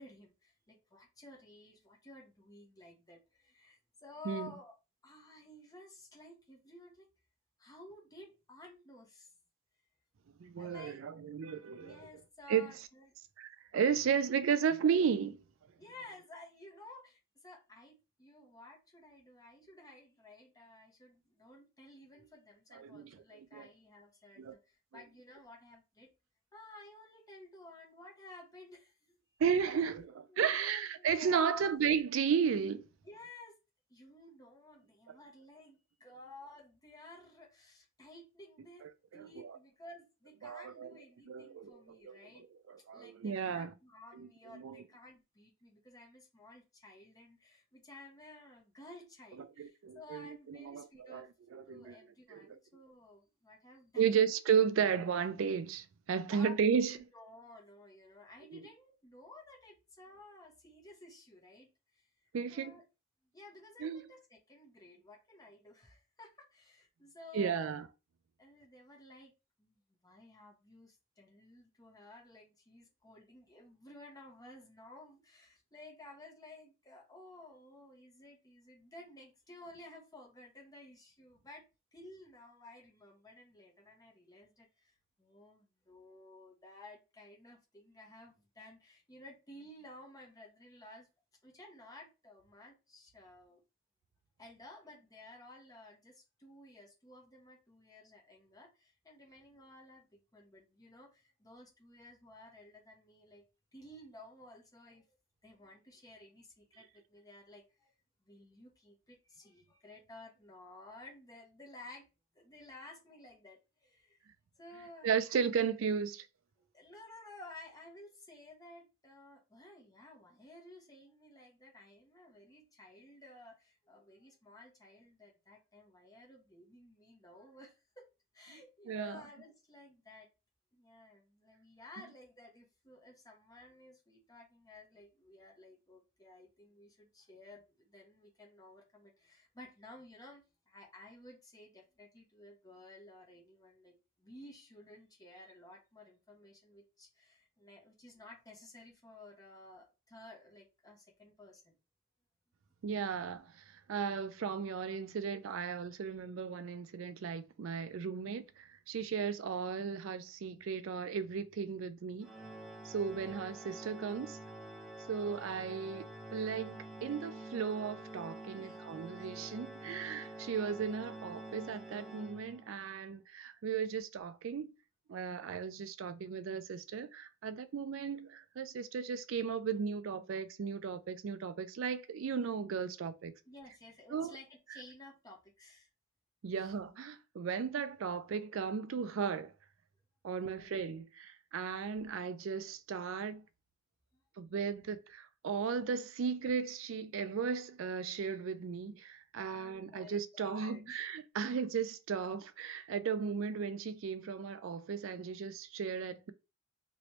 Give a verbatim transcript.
him, like, what's your age, what you are doing, like that. Hmm. So I was like, everyone like, how did aunt knows? Like, yes, uh, It's it's just because of me. yes, I, you know. So I, you, what should I do? I should hide, right? Uh, I should don't tell even for themselves also. Like I have said, but you know what I have did? Ah, I only tell to aunt what happened. You It's know, not a big deal. yes, you know, they were like, God, they are tightening their teeth because they can't do anything for me, right? Like they can't Yeah. harm me or they can't beat me because I'm a small child and which I'm a girl child. So I'm very sweet of to everyone. So what I've You done? just took the advantage at Uh, that age. no, no, you know, I didn't know that it's a serious issue, right? Uh, yeah, because I'm in the second grade. What can I do? So Yeah. uh, they were like, "Why have you tell to her? Like she's scolding everyone of us now." Like I was like, uh, "Oh, oh, is it? Is it?" The next day only I have forgotten the issue, but till now I remembered, and later and I realized that. Oh no, that kind of thing I have done. You know, till now my brother-in-laws, which are not uh, much uh, elder, but they are all uh, just two years. Two of them are two years younger, and remaining all are big one. But you know, those two years who are elder than me, like till now also, if they want to share any secret with me, they are like, "Will you keep it secret or not?" They they'll act, they'll ask me like that. So You're still confused. no, no, no. I, I will say that. Uh, why? Yeah. Why are you saying me like that? I am a very child, uh, a very small child at that time. Why are you blaming me now? You know, Yeah. I was like that. Yeah, like we are like that. If if someone is sweet talking us, like we are like, okay, I think we should share. Then we can overcome it. But now, you know, I I would say definitely to a girl or anyone like we shouldn't share a lot more information which ne- which is not necessary for uh, third like a second person. Yeah, uh, from your incident, I also remember one incident like my roommate. She shares all her secret or everything with me. So when her sister comes, so I like in the flow of talking and conversation, she was in her office at that moment and we were just talking. Uh, I was just talking with her sister. At that moment, her sister just came up with new topics, new topics, new topics, like you know, girls' topics. Yes, yes, it's So, like a chain of topics. yeah, when the topic come to her or my friend, and I just start with all the secrets she ever uh, shared with me, Oh and I my just stop. God. I just stop at a moment when she came from her office, and she just shared at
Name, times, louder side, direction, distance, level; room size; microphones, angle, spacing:
voice 1, 0.0-4.7 5.0-7.1 7.6-9.3 10.6-11.0 11.8-13.1 14.0-14.1 15.8-26.1 26.5-29.2 30.3-31.7 33.0-33.6 33.9-38.9 39.1-42.5 42.9-51.3 51.7-54.3 56.3-56.6 56.9-62.1 62.5-62.8 63.3-67.8 68.4-91.1 91.4-93.6 94.4-103.4 103.7-105.1 105.4-107.9 108.2-112.1 112.3-114.3 114.6-115.6 116.7-128.1 128.3-130.3 130.7-151.8 168.5-168.8 183.5-185.9 186.6-186.7 190.5-190.7 194.1-194.2 199.4-201.0, left 2 dB, 20° left, 1.0 m, -55 dB
voice 2, 10.4-12.0 12.5-12.7 13.4-15.4 22.7-23.7 24.4-24.5 24.9-25.0 29.4-32.9 38.8-39.6 40.4-40.9 41.3-42.2 42.7-43.7 44.1-44.3 44.5-44.8 49.6-52.0 52.3-52.6 54.0-57.0 58.5-58.7 62.3-62.8 63.8-64.0 67.3-67.8 115.0-116.3 128.9-129.2 152.8-153.6 153.9-162.3 162.8-164.4 165.1-174.7 175.1-183.3 184.1-184.4 186.4-189.5 190.2-193.5 194.4-206.3, right 7 dB, 80° right, 0.4 m, -35 dB
Organ, 162.2-172.9, right 2 dB, ahead, 0.6 m, -48 dB
3.0 x 3.0 x 3.0 m
head